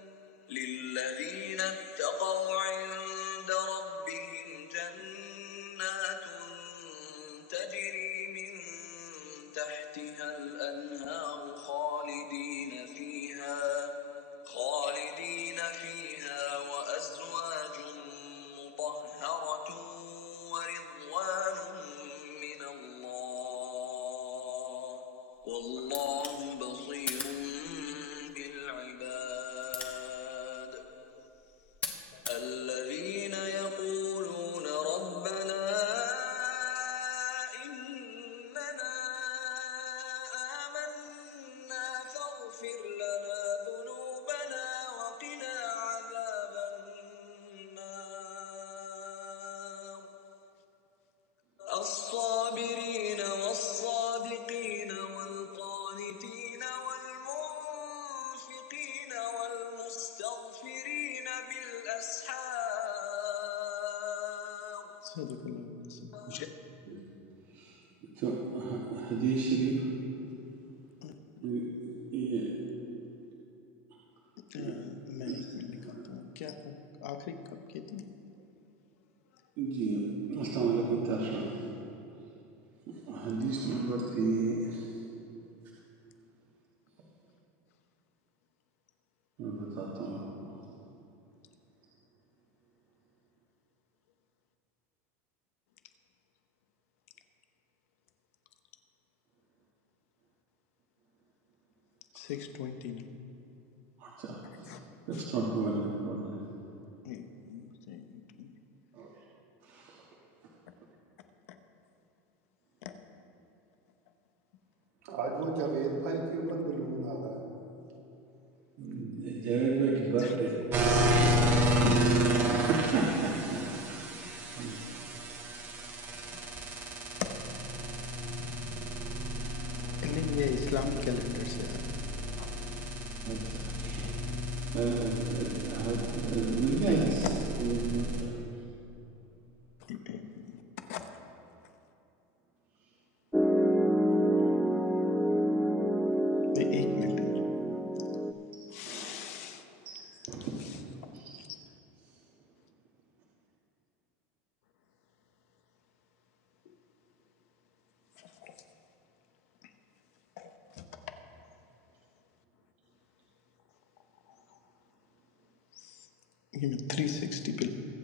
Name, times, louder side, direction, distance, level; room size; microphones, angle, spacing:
voice 1, 0.0-31.3 32.1-50.4 51.6-66.5 71.0-71.2 74.5-78.0 102.1-103.1 104.7-104.8 105.1-105.2 107.0-108.5 112.8-112.9 120.2-120.3 121.8-122.4 130.0-132.0 132.4-132.5 137.2-137.3 139.8-141.0 146.5-147.3 148.7-149.6 150.6-150.8 151.5-151.6 158.2-158.6 159.6-159.7 160.4-160.9 165.7-166.1 166.5-167.7, left 8 dB, 80° left, 0.9 m, -37 dB
sound 1, 25.4-32.5, left 4 dB, 20° left, 1.2 m, -44 dB
voice 2, 68.1-69.9 71.4-73.1 74.6-74.9 75.2-75.4 75.8-76.1 79.6-80.0 80.3-81.6 83.0-84.9 89.4-90.2 104.0-104.7 105.1-106.4 108.9-109.1 109.6-110.0 118.8-120.5 122.4-124.9 129.4-129.5 129.9-130.0 133.2-134.1 134.7-137.3 137.6-138.3 148.8-149.3 149.8-149.9 150.3-150.5 151.1-151.3, right 4 dB, 55° right, 1.6 m, -32 dB
voice 3, 115.0-117.4 120.9-121.4, right 3 dB, 80° right, 2.2 m, -34 dB
sound 2, 120.7-138.2, equal, 30° right, 1.6 m, -32 dB
Piano, 143.3-148.3, equal, ahead, 0.4 m, -27 dB
22.0 x 7.9 x 3.3 m
supercardioid pair, 140°, 8 cm